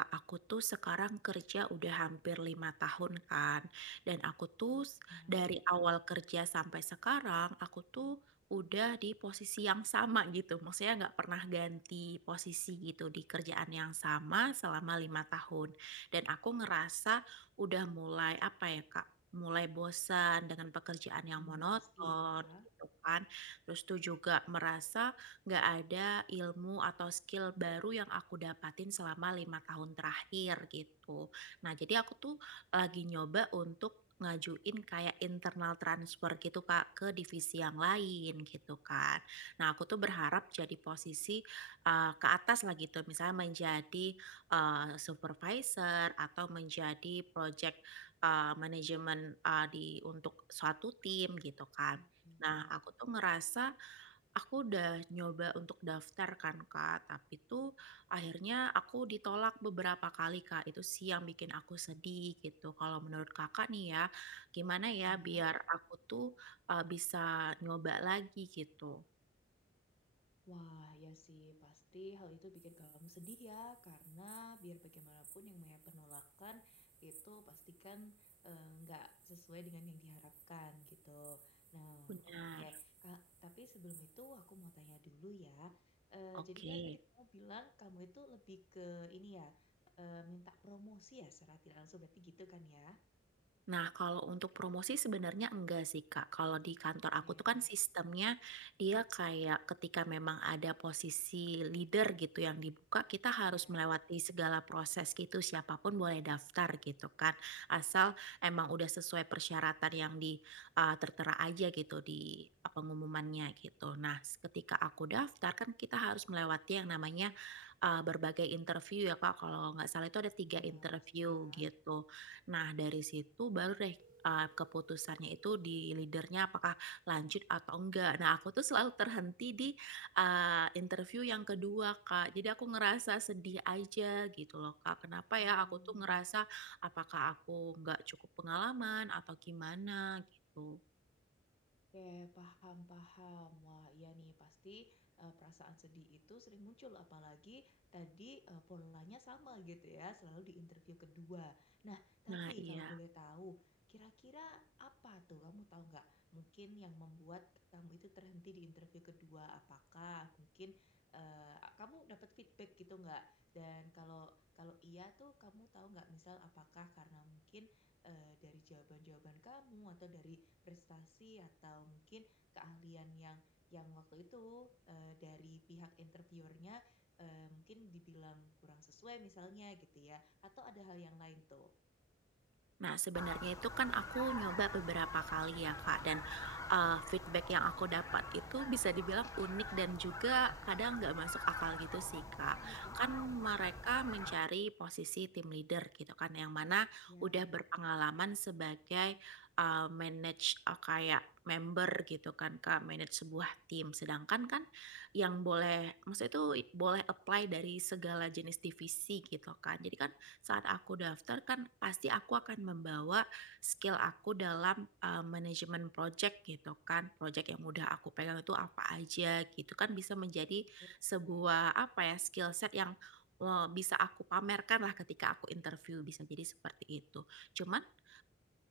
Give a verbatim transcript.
Aku tuh sekarang kerja udah hampir lima tahun kan, dan aku tuh s dari awal kerja sampai sekarang, aku tuh udah di posisi yang sama gitu, maksudnya nggak pernah ganti posisi gitu di kerjaan yang sama selama lima tahun. Dan aku ngerasa udah mulai, apa ya Kak, mulai bosan dengan pekerjaan yang Mmm, monoton pastinya. gitu kan. Terus tuh juga merasa nggak ada ilmu atau skill baru yang aku dapatin selama lima tahun terakhir gitu. Nah, jadi aku tuh lagi nyoba untuk ngajuin kayak internal transfer gitu Kak, ke divisi yang lain gitu kan. Nah, aku tuh berharap jadi posisi, eee, ke atas lah gitu, misalnya menjadi, eee, supervisor atau menjadi project, eee, manajemen, eee, di untuk suatu tim gitu kan. Nah, Mhm. aku tuh ngerasa aku udah nyoba untuk daftar kan Kak, tapi tuh akhirnya aku ditolak beberapa kali Kak, itu sih yang bikin aku sedih gitu. Kalau menurut Kakak nih ya, gimana ya Iya. biar aku tuh, eee, bisa nyoba lagi gitu? Wah, ya sih, pasti hal itu bikin kamu sedih ya, karena biar bagaimanapun yang namanya penolakan itu pastikan eh, nggak sesuai dengan yang diharapkan gitu. Nah, oke. Benar, Kak, tapi sebelum itu aku mau tanya dulu ya. Eh, jadi kan oke. tadi kamu bilang kamu itu lebih ke ini ya, eh, minta promosi ya secara tidak langsung berarti gitu kan ya? Nah, kalau untuk promosi sebenarnya enggak sih, Kak. Kalau di kantor aku tuh kan Oke. sistemnya dia kayak ketika memang ada posisi leader gitu yang dibuka, kita harus melewati segala proses gitu, siapapun boleh daftar gitu kan. Asal emang udah sesuai persyaratan yang di eee, tertera aja gitu di, eee, pengumumannya gitu. Nah, s ketika aku daftar kan kita harus melewati yang namanya, eee, berbagai interview ya, Kak, kalau nggak salah itu ada tiga Betul, interview ya. gitu. Nah, dari situ baru deh, eee, keputusannya itu di leader-nya apakah lanjut atau enggak. Nah, aku tuh selalu terhenti di, eee, interview yang kedua, Kak. Jadi aku ngerasa sedih aja gitu loh, Kak. Kenapa ya aku tuh Hmm. ngerasa apakah aku nggak cukup pengalaman atau gimana gitu. Oke, paham paham. Wah, iya nih pasti, eee, perasaan sedih itu sering muncul apalagi tadi, eee, polanya sama gitu ya, selalu di interview kedua. Nah, Nah tapi kalau iya. boleh tahu, kira-kira apa tuh, kamu tahu nggak, mungkin yang membuat kamu itu terhenti di interview kedua? Apakah mungkin, eee, kamu dapat feedback gitu nggak? Dan kalau kalau iya tuh kamu tahu nggak, misal apakah karena mungkin eee, dari jawaban-jawaban kamu atau dari prestasi atau mungkin keahlian yang yang waktu itu, eee, dari pihak interviewer-nya, eee, mungkin dibilang kurang sesuai misalnya gitu ya, atau ada hal yang lain tuh? Nah, sebenarnya itu kan aku nyoba beberapa kali ya, Kak, dan, eee, feedback yang aku dapat itu bisa dibilang unik dan juga kadang nggak masuk akal gitu sih, Kak. Kan mereka mencari posisi tim leader gitu kan, yang mana udah Ya. berpengalaman sebagai, eee, manage, eee, kayak member gitu kan, Kak, manage sebuah tim. Sedangkan kan yang boleh maksudnya itu boleh apply dari segala jenis divisi gitu kan. Jadi kan saat aku daftar kan pasti aku akan membawa skill aku dalam, eee, manajemen project gitu kan, project yang udah aku pegang itu apa aja gitu kan bisa menjadi sebuah apa ya, skill set yang, eee, bisa aku pamerkan lah ketika aku interview, bisa jadi seperti itu. Cuman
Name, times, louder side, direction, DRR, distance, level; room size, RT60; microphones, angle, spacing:
voice 1, 0.0-8.2 8.5-19.0 19.3-22.4 23.0-33.9 34.2-50.2 50.5-52.0 52.4-57.2 57.5-65.8 66.1-69.0 82.1-82.6 86.3-87.0 93.7-112.5 112.8-124.0 124.2-140.3 140.6-140.8 152.3-152.9 182.8-195.9 196.2-219.5 219.8-226.5 226.9-228.2, right 6 dB, 85° right, 20 dB, 0.6 m, -38 dB
voice 2, 5.1-5.5 21.4-22.7 51.9-52.7 65.0-65.5 70.5-89.7 90.0-93.0 97.2-97.7 103.5-103.9 120.6-121.7 135.4-136.2 141.9-157.4 157.7-173.4 173.7-181.7 192.2-193.4 197.1-197.5 221.3-221.5, left 2 dB, 35° left, 11 dB, 1.7 m, -56 dB
sound 1, 72.5-85.0, right 8 dB, 30° right, 1.9 m, -62 dB
sound 2, 123.9-126.0, right 3 dB, 50° right, 1.4 m, -63 dB
sound 3, 183.1-194.4, left 2 dB, 20° left, 1.1 m, -46 dB
17.5 x 11.5 x 3.0 m, 0.33 s
head